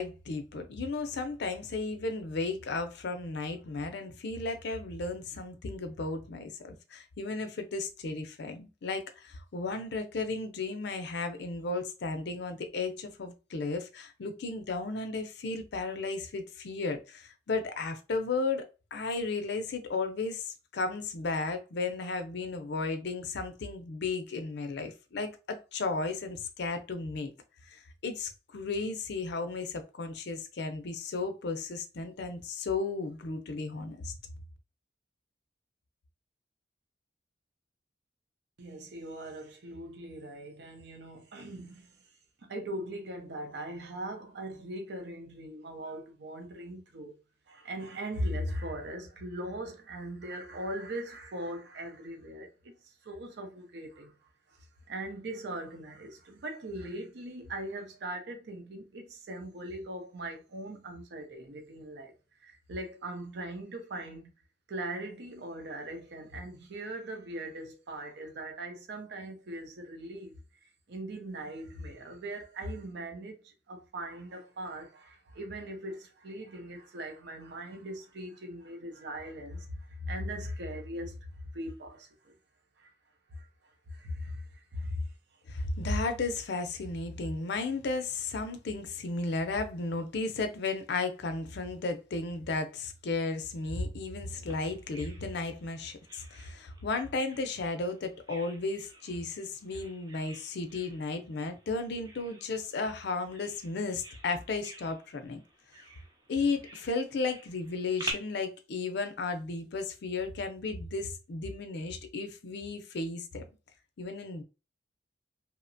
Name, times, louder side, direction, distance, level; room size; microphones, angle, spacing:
voice 1, 0.0-27.3 27.7-34.1 85.5-105.4 106.3-113.4 114.0-114.4, left 3 dB, 65° left, 0.5 m, -34 dB
voice 2, 38.6-42.0 42.4-47.2 47.5-54.1 54.5-54.6 54.9-62.1 62.4-64.3 64.7-70.4 70.9-81.2 81.5-82.3 82.8-82.9 83.3-85.1, right 1 dB, 65° right, 0.6 m, -40 dB
Bird vocalization bird call bird song, 94.5-108.1, right 2 dB, 20° right, 0.6 m, -48 dB
2.8 x 2.1 x 2.6 m
head